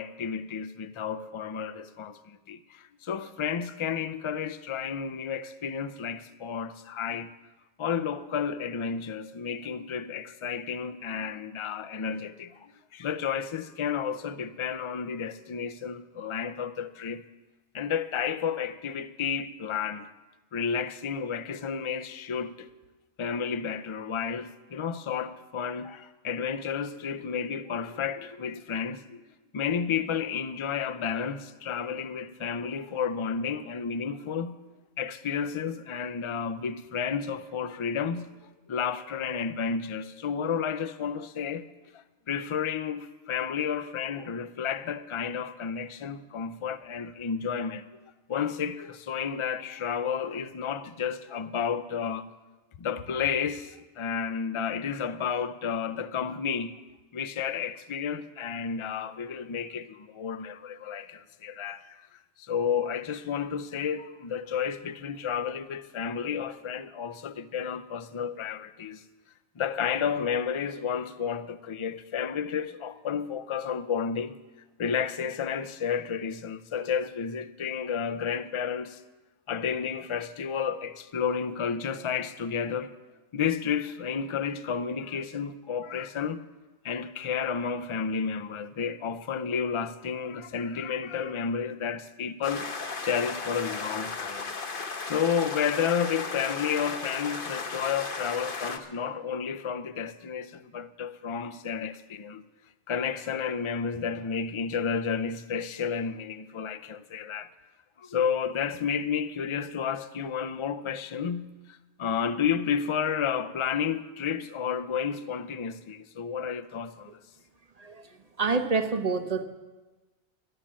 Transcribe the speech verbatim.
activities without formal responsibility. So friends can encourage trying new experience like sports, hike, or local adventures, making trip exciting and uh, energetic. The choices can also depend on the destination, length of the trip, and the type of activity planned. Relaxing vacation may suit family better, while you know short, fun, adventurous trip may be perfect with friends. Many people enjoy a balance traveling with family for bonding and meaningful experiences, and uh, with friends or for freedoms, laughter, and adventures. So, overall, I just want to say preferring family or friend reflect the kind of connection, comfort, and enjoyment. One sick showing that travel is not just about uh, the place, and uh, it is about uh, the company we shared experience, and uh, we will make it more memorable, I can say that. So I just want to say the choice between traveling with family or friend also depend on personal priorities, the kind of memories ones want to create. Family trips often focus on bonding, relaxation, and shared traditions such as visiting uh, grandparents, attending festival, exploring culture sites together. These trips encourage communication, cooperation, and care among family members. They often leave lasting sentimental memories that people cherish for a long time. So, whether with family or friends, the joy of travel comes not only from the destination but from shared experience, connection, and memories that make each other journey special and meaningful. I can say that. So, that's made me curious to ask you one more question. Uh, do you prefer uh, planning trips or going spontaneously? So, what are your thoughts on this? I prefer both the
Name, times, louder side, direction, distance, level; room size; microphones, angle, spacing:
voice 1, 0.0-7.3 7.8-17.2 17.7-20.1 20.5-22.7 23.2-29.2 29.5-34.6 35.0-38.3 38.7-41.7 41.9-47.9 48.3-52.3 52.8-56.8 57.1-62.1 62.4-69.0 69.6-74.3 74.8-79.0 79.5-82.9 83.3-86.4 86.8-92.7 93.0-94.5 95.1-102.4 102.9-107.5 108.0-117.1, left 7 dB, 40° left, 0.5 m, -31 dB
sound 1, 92.4-98.8, left 4 dB, 55° left, 1.2 m, -35 dB
voice 2, 117.8-119.4, right 4 dB, 40° right, 0.8 m, -28 dB
12.0 x 11.0 x 7.4 m
omnidirectional pair, 1.1 m